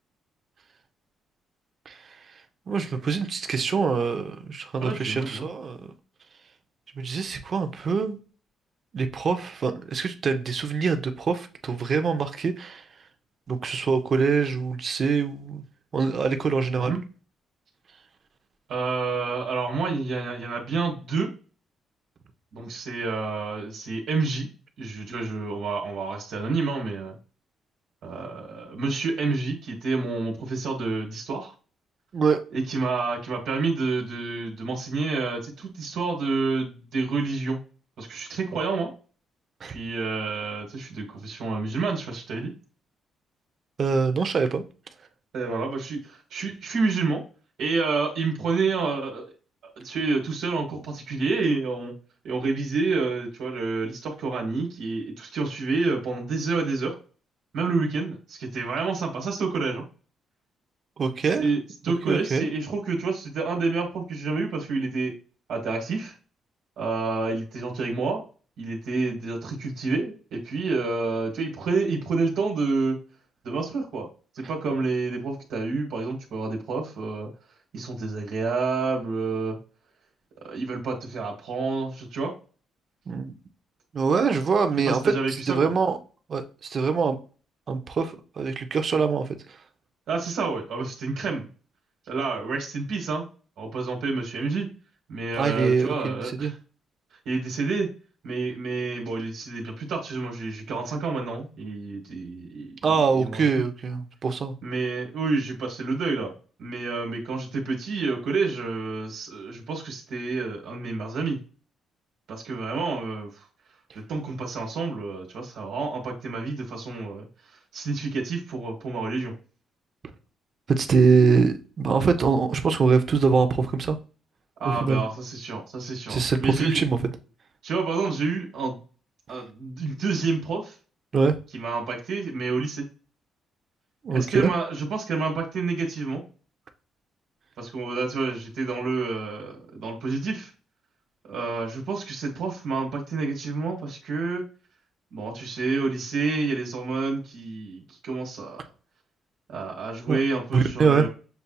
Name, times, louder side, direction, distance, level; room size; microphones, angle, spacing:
voice 1, 2.7-5.8 7.0-8.2 8.9-12.8 13.5-15.6 15.9-16.9 32.1-32.4 39.6-39.8 43.8-44.6 61.0-61.4 61.9-62.5 83.1-83.3 83.9-86.0 86.3-87.2 87.7-89.4 95.4-96.5 102.8-104.5 120.7-124.0 124.6-125.0 126.1-127.0 131.1-131.4 134.0-134.5 150.1-150.2 150.5-151.1, right 5 dB, 50° right, 0.6 m, -24 dB
voice 2, 4.8-5.5 16.8-17.0 18.7-21.3 22.5-24.5 24.8-27.1 28.0-31.5 32.5-37.6 38.0-38.9 39.6-42.5 45.3-47.2 47.6-49.3 49.6-51.9 52.2-57.0 57.5-59.8 61.4-65.1 65.5-66.1 66.8-68.2 68.6-73.0 73.4-74.1 74.3-77.3 77.7-79.6 80.4-82.3 84.8-85.6 90.1-91.5 92.1-93.2 93.6-94.7 95.1-96.5 97.2-97.9 98.2-103.5 104.6-106.3 106.6-111.4 112.3-113.4 113.9-117.3 117.7-119.3 124.6-126.8 127.6-128.8 129.3-130.7 131.5-132.8 134.1-136.2 137.6-140.5 141.2-144.4 145.1-148.6 149.5-151.1, right 4 dB, 75° right, 1.3 m, -29 dB
6.8 x 2.7 x 2.3 m
cardioid pair, 90°, 0 cm